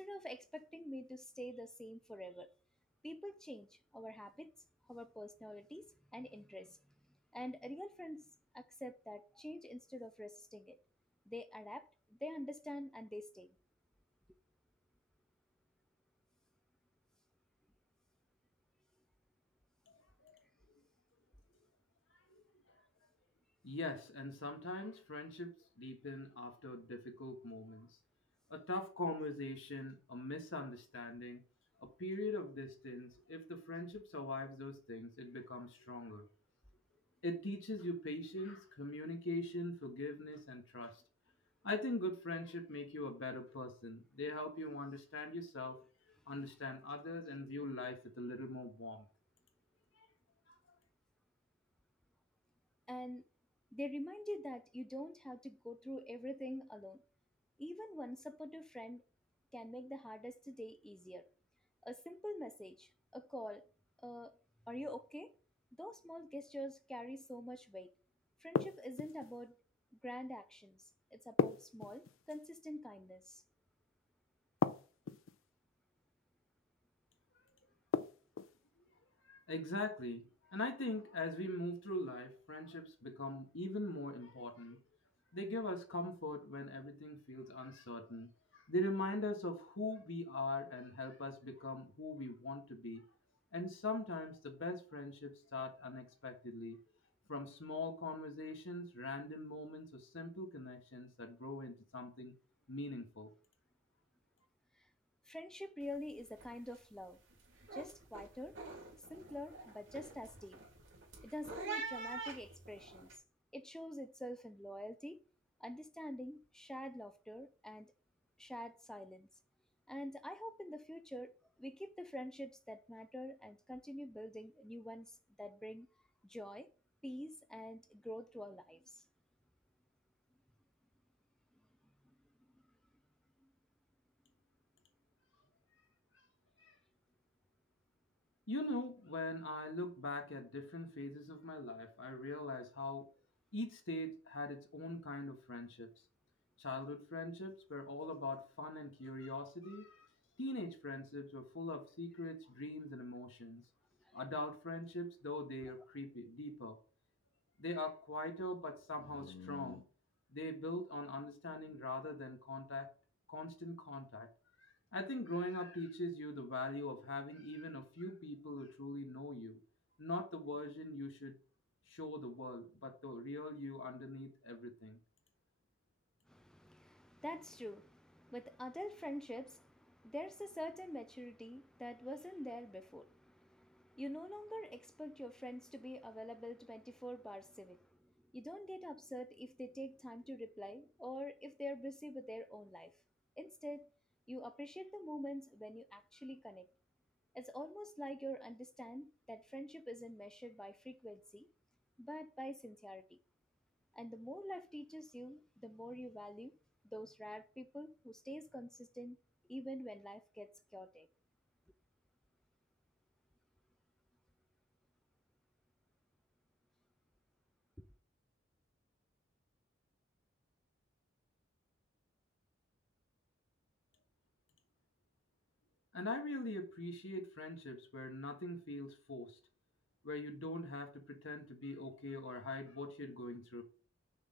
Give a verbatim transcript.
instead of expecting me to stay the same forever. People change our habits, our personalities, and interests. And real friends accept that change instead of resisting it. They adapt, they understand, and they stay. Yes, and sometimes friendships deepen after difficult moments. A tough conversation, a misunderstanding, a period of distance, if the friendship survives those things, it becomes stronger. It teaches you patience, communication, forgiveness, and trust. I think good friendship make you a better person. They help you understand yourself, understand others, and view life with a little more warmth. And they remind you that you don't have to go through everything alone. Even one supportive friend can make the hardest day easier. A simple message, a call, uh, are you okay? Those small gestures carry so much weight. Friendship isn't about grand actions, it's about small, consistent kindness. Exactly. And I think as we move through life, friendships become even more important. They give us comfort when everything feels uncertain. They remind us of who we are and help us become who we want to be. And sometimes the best friendships start unexpectedly from small conversations, random moments, or simple connections that grow into something meaningful. Friendship really is a kind of love, just quieter, simpler, but just as deep. It doesn't need dramatic expressions. It shows itself in loyalty, understanding, shared laughter, and shared silence. And I hope in the future we keep the friendships that matter and continue building new ones that bring joy, peace, and growth to our lives. You know, when I look back at different phases of my life, I realize how each stage had its own kind of friendships. Childhood friendships were all about fun and curiosity. Teenage friendships were full of secrets, dreams, and emotions. Adult friendships, though they are creepy, deeper. They are quieter but somehow strong. They build on understanding rather than contact, constant contact. I think growing up teaches you the value of having even a few people who truly know you, not the version you should show the world, but the real you underneath everything. That's true. With adult friendships, there's a certain maturity that wasn't there before. You no longer expect your friends to be available twenty-four bar seven. You don't get upset if they take time to reply or if they are busy with their own life. Instead, you appreciate the moments when you actually connect. It's almost like you understand that friendship isn't measured by frequency but by sincerity. And the more life teaches you, the more you value those rare people who stays consistent even when life gets chaotic. And I really appreciate friendships where nothing feels forced, where you don't have to pretend to be okay or hide what you're going through.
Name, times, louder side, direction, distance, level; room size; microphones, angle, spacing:
voice 1, 0.0-2.5 3.0-4.5 4.8-5.9 6.1-6.8 7.3-8.3 8.5-10.8 11.3-13.5 52.9-53.2 53.7-57.0 57.6-59.0 59.5-61.2 61.8-63.6 64.0-64.3 64.7-65.3 65.8-67.9 68.4-69.6 70.0-73.4 104.8-104.9 105.3-107.2 107.7-108.6 109.1-110.6 111.2-113.1 113.5-115.2 115.6-117.9 118.4-119.3 119.9-121.3 121.6-125.9 126.2-126.7 127.0-129.0 133.4-133.5 154.0-154.2 155.6-155.7 176.3-192.9 193.4-193.9 194.3-196.7 197.3-201.5 202.0-203.2 203.9-206.5 206.8-209.2 209.5-211.1 217.8-217.9, equal, 5° left, 0.4 m, -47 dB
voice 2, 23.6-27.9 28.5-31.4 31.8-36.2 37.2-41.0 41.6-45.8 46.3-49.0 49.9-50.1 79.3-84.8 85.3-93.0 93.5-96.8 97.3-102.3 102.7-103.3 136.6-136.7 138.5-143.1 143.5-145.9 146.6-150.1 150.4-153.6 154.1-156.8 157.6-159.8 160.3-162.9 163.3-164.3 164.9-169.6 170.0-171.4 171.9-175.0 225.9-229.4 230.0-233.6, left 2 dB, 70° left, 1.5 m, -42 dB
sound 1, 68.5-69.3 71.4-72.4 74.6-75.4 77.9-78.6, left 5 dB, 90° left, 0.5 m, -36 dB
sound 2, 105.8-106.1 106.3-106.8 107.2-113.1, right 3 dB, 75° right, 2.7 m, -46 dB
6.4 x 3.8 x 6.3 m
head